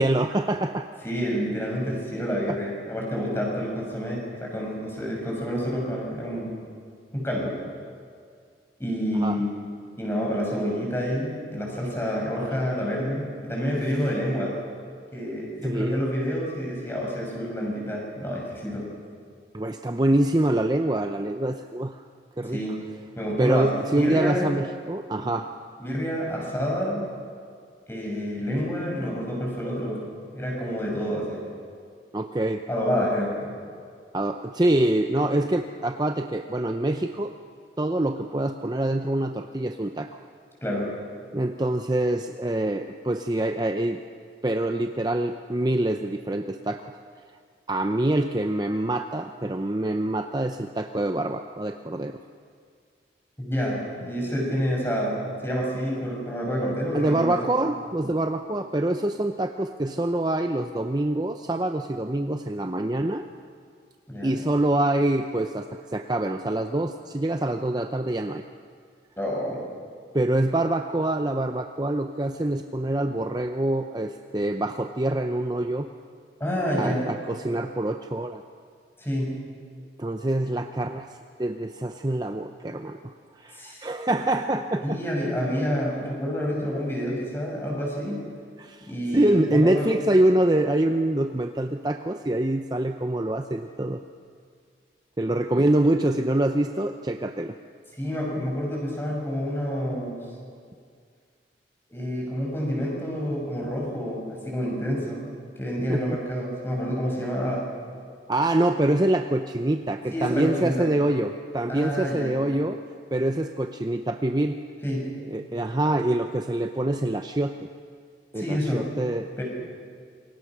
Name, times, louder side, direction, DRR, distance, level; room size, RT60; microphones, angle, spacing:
voice 1, 0.0-0.9 2.5-2.6 9.1-9.4 12.4-12.5 15.6-16.1 19.5-22.0 22.4-22.6 23.4-25.5 32.1-32.7 34.1-37.3 37.8-40.1 41.3-44.0 44.4-46.8 47.7-52.2 56.9-63.3 64.2-68.4 70.1-75.9 76.8-78.4 80.0-81.1 81.4-85.0 88.6-94.0 95.2-97.6 105.9-106.2 108.3-112.8 113.1-114.6 115.3-117.7 118.3-119.4, right 1 dB, 20° right, 6 dB, 0.6 m, -25 dB
voice 2, 1.0-6.6 7.1-7.5 8.8-9.5 10.0-14.5 15.1-18.9 22.4-22.7 23.2-24.5 25.8-27.1 27.9-30.0 30.3-31.4 32.7-33.5 35.2-35.3 40.6-40.9 53.4-57.7 64.1-64.4 69.2-69.6 76.4-77.1 79.0-79.3 83.5-83.8 84.8-88.2 88.9-89.9 98.0-100.2 101.9-105.2 105.6-107.6 110.1-110.9 111.7-112.3 114.8-115.1 118.3-118.8 119.4-119.5, equal, 15° left, -2 dB, 6.3 m, -28 dB
27.5 x 23.5 x 6.2 m, 2.1 s
head